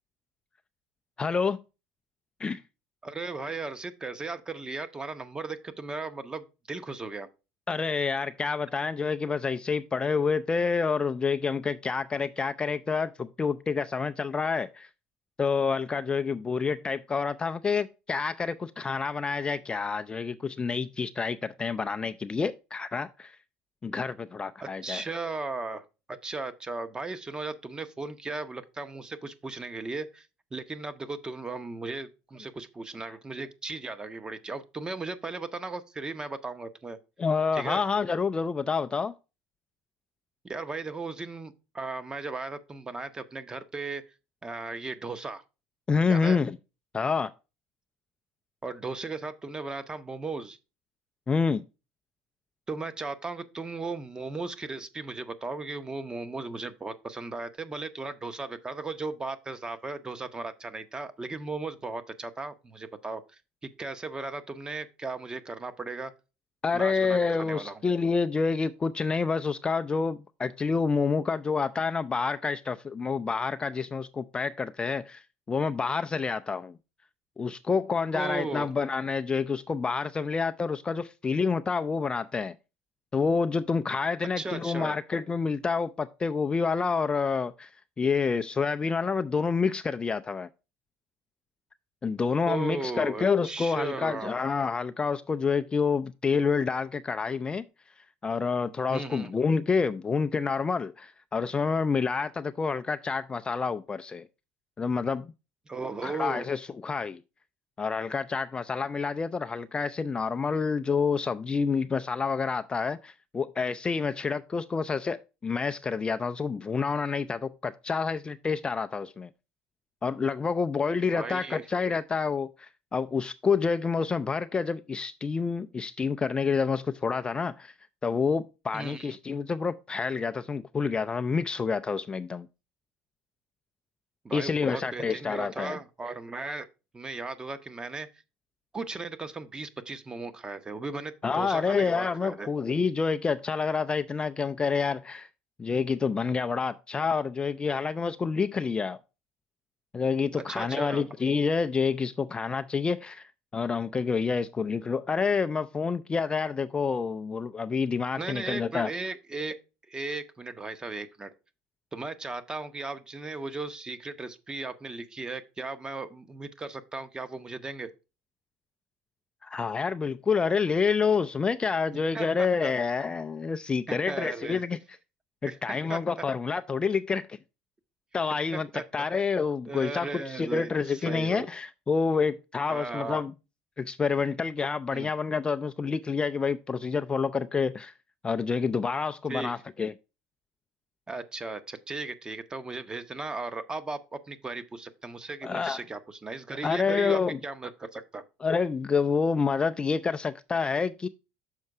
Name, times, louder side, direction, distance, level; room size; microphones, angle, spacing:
voice 1, 1.2-1.6 2.4-2.6 7.7-14.9 15.4-23.4 23.8-25.0 37.2-39.1 45.9-46.6 46.9-47.3 51.3-51.6 66.6-75.2 75.5-76.8 77.4-82.5 83.1-87.7 88.0-90.5 92.0-97.6 98.2-104.3 104.8-105.3 106.0-107.2 107.8-119.3 120.0-127.7 128.0-132.5 134.3-135.8 141.2-145.3 145.6-149.0 149.9-158.9 169.4-174.8 175.4-177.4 178.1-178.7 178.9-183.3 183.8-187.9 188.2-189.9 195.4-195.8 196.6-197.4 198.4-201.1, left 5 dB, 20° left, 0.3 m, -28 dB
voice 2, 3.0-7.3 24.6-37.0 37.5-37.8 40.4-44.0 44.4-45.4 46.0-46.4 48.6-50.6 52.7-63.2 63.8-66.1 66.7-67.8 78.1-78.7 84.4-85.0 92.5-94.3 98.9-99.3 105.7-106.5 121.1-121.7 128.7-129.1 134.2-136.7 136.9-138.1 138.7-142.5 150.5-151.1 158.2-159.6 159.9-161.3 161.9-167.9 172.1-172.7 173.9-174.6 175.4-176.2 178.5-178.8 179.7-181.5 182.7-183.2 184.9-185.1 189.3-189.5 191.1-198.2, right 3 dB, 20° right, 0.7 m, -36 dB
6.5 x 4.4 x 4.7 m
supercardioid pair, 100°, 4 cm